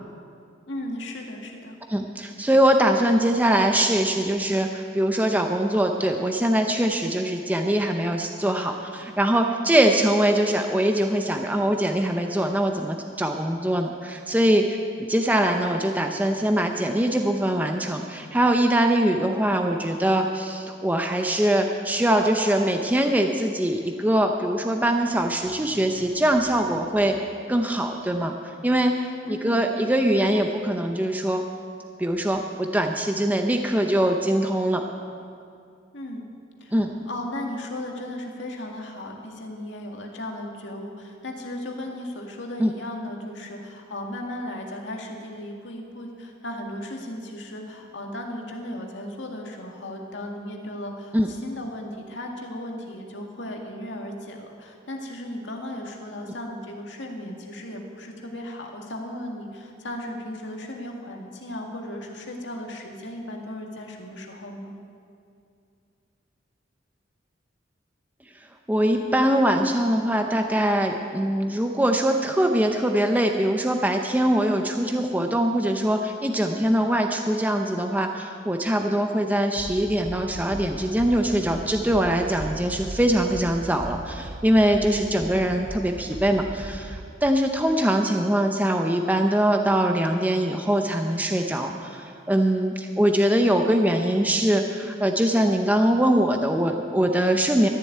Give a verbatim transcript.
嗯，是的是的。嗯，所以我打算接下来试一试，就是比如说找工作，对，我现在确实就是简历还没有写做好，然后这也成为就是我一直会想着，啊，我简历还没做，那我怎么找工作呢？所以接下来呢，我就打算先把简历这部分完成。还有意大利语的话，我觉得我还是需要就是每天给自己一个，比如说半个小时去学习，这样效果会更好，对吗？因为一个一个语言也不可能就是说，比如说我短期之内立刻就精通了。嗯。嗯。哦，那你说的真的是非常地好，毕竟你也有了这样的觉悟。那其实就跟你所说的一嗯。样的，就是，呃，慢慢来，脚踏实地地一步一步那很多事情其实，呃，当你真的有在做的时候，当你面对了嗯。新的问题，它这个问题也就会迎刃而解了。那其实你刚刚也说到，像你这个睡眠其实也不是特别好，我想问问你，像是平时的睡眠环境啊，或者是睡觉的时间，一般都是在什么时候呢？我一般晚上的话大概嗯，如果说特别特别累，比如说白天我有出去活动，或者说一整天的外出这样子的话，我差不多会在十一点到十二点之间就睡着，这对我来讲已经是非常非常早了，因为就是整个人特别疲惫嘛。但是通常情况下，我一般都要到两点以后才能睡着。嗯，我觉得有个原因是，呃，就像您刚刚问我的，我我的睡眠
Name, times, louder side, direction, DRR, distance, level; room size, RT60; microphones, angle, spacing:
voice 1, 0.7-1.8 29.2-29.6 35.9-36.2 36.6-36.7 37.1-64.7, left 1 dB, 85° left, 1 dB, 1.9 m, -36 dB
voice 2, 1.9-14.8 15.1-27.2 27.5-28.3 28.6-31.4 32.0-34.8 36.7-36.9 42.6-42.7 51.1-51.3 68.7-97.7, right 1 dB, 10° right, 3 dB, 0.6 m, -22 dB
sound 1, 79.6-87.1, right 1 dB, 60° right, 0.9 m, -38 dB
13.5 x 7.7 x 9.4 m, 2.4 s
head